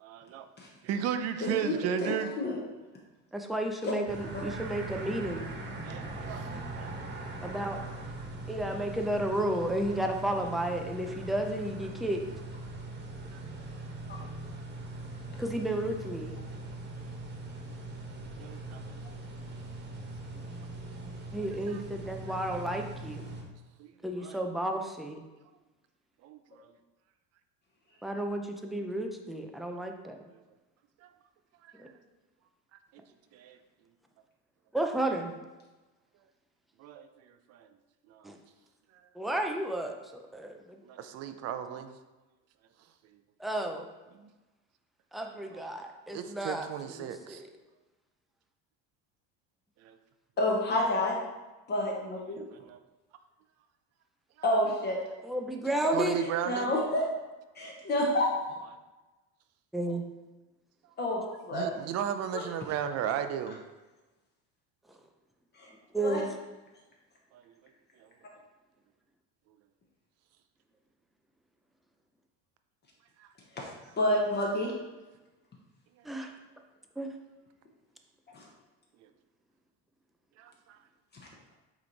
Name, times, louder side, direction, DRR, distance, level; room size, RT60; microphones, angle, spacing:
voice 1, 0.0-0.5 0.8-2.3 5.8-6.9 13.3-13.4 18.4-18.9 21.7-21.8 23.8-23.9 24.2-24.4 26.2-26.7 30.3-30.4 31.0-31.1 31.6-31.9 32.9-33.0 33.3-33.6 36.8-37.7 38.1-38.3 40.8-41.9 44.1-44.3 45.3-45.7 46.1-47.4 49.8-50.0 52.3-52.8 54.4-54.5 55.9-56.7 61.2-63.6 67.3-67.5 68.0-68.1 73.2-73.3 76.0-76.1 80.4-80.8, right 8 dB, 50° right, 9 dB, 0.5 m, -36 dB
voice 2, 1.4-2.6 3.8-3.9 4.3-4.4 14.1-14.2 50.4-51.2 51.7-52.4 54.4-55.0 55.8-55.9 56.4-57.0 57.6-58.4 61.0-61.2 61.5-61.7 62.3-62.4 65.6-65.7 66.0-66.2 73.6-73.7 74.0-74.7 78.3-78.5, left 1 dB, 30° left, -2 dB, 1.0 m, -29 dB
voice 3, 3.3-5.5 7.4-7.8 8.5-12.2 15.4-16.4 21.3-23.2 24.0-25.2 28.0-30.2 31.8-31.9 34.7-35.3 38.2-38.4 39.2-39.9 40.3-40.8 43.4-43.9 45.1-47.4 55.2-56.2 59.7-60.0 65.9-66.3 76.0-76.3 77.0-77.1, right 1 dB, ahead, 3 dB, 0.3 m, -32 dB
sound 1, 4.1-23.4, right 2 dB, 30° right, 1.3 m, -41 dB
8.5 x 3.1 x 3.9 m, 1.1 s
cardioid pair, 145°, 33 cm